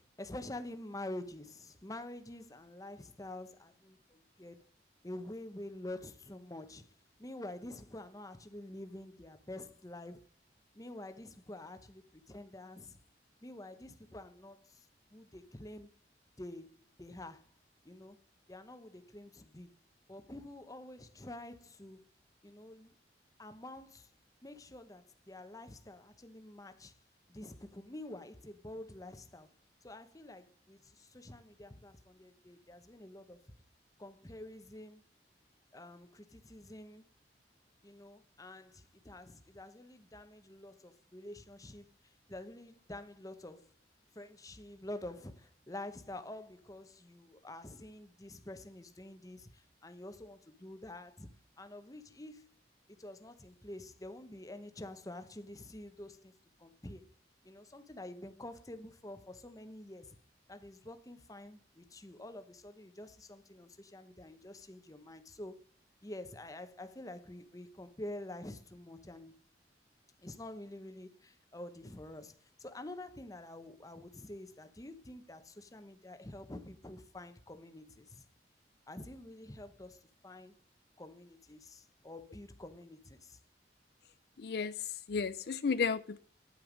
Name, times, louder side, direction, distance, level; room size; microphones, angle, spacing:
voice 1, 0.0-4.6 5.0-6.9 7.2-10.2 10.7-13.0 13.4-14.9 15.1-15.9 16.4-16.7 17.0-17.5 17.8-18.2 18.5-19.7 20.1-22.0 22.4-23.0 23.4-24.1 24.4-26.9 27.3-29.5 29.8-33.4 34.0-35.0 35.7-37.1 37.8-41.9 42.3-43.7 44.1-52.5 53.0-56.3 56.6-57.1 57.4-60.2 60.5-65.6 66.0-69.3 70.2-78.2 78.9-80.5 81.0-83.4, left 1 dB, 20° left, 0.9 m, -48 dB
voice 2, 84.4-86.2, left 5 dB, 60° left, 0.5 m, -33 dB
10.0 x 9.2 x 5.1 m
head